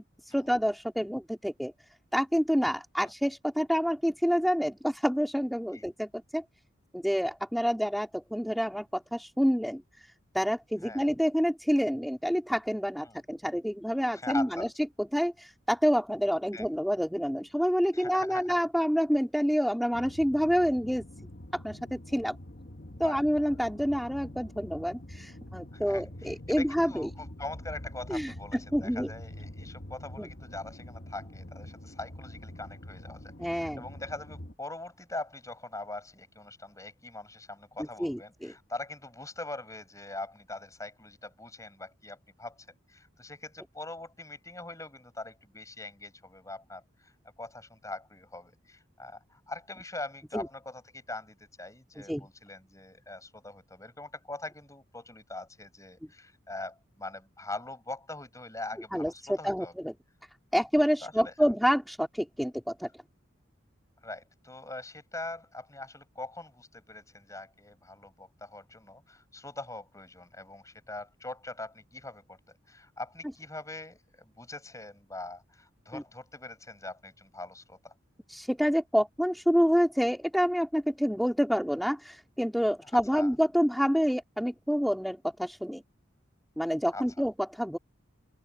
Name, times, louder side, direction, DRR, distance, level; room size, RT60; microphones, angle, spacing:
voice 1, 0.0-1.7 2.1-6.4 6.9-10.1 10.3-14.7 15.1-21.1 21.5-22.4 23.0-27.1 28.1-29.1 30.2-30.3 33.4-33.8 38.0-38.5 50.3-50.5 52.1-52.3 58.9-59.9 60.5-62.9 75.9-76.0 78.3-85.8 86.6-87.8, equal, ahead, 2.2 m, -28 dB
voice 2, 14.1-14.7 16.5-16.7 17.9-18.6 23.0-23.2 25.7-59.7 61.0-61.5 64.0-77.9 82.8-83.3 86.9-87.1, left 2 dB, 15° left, 7.6 m, -42 dB
sound 1, 19.9-34.5, left 1 dB, 50° left, 1.5 m, -45 dB
open air
head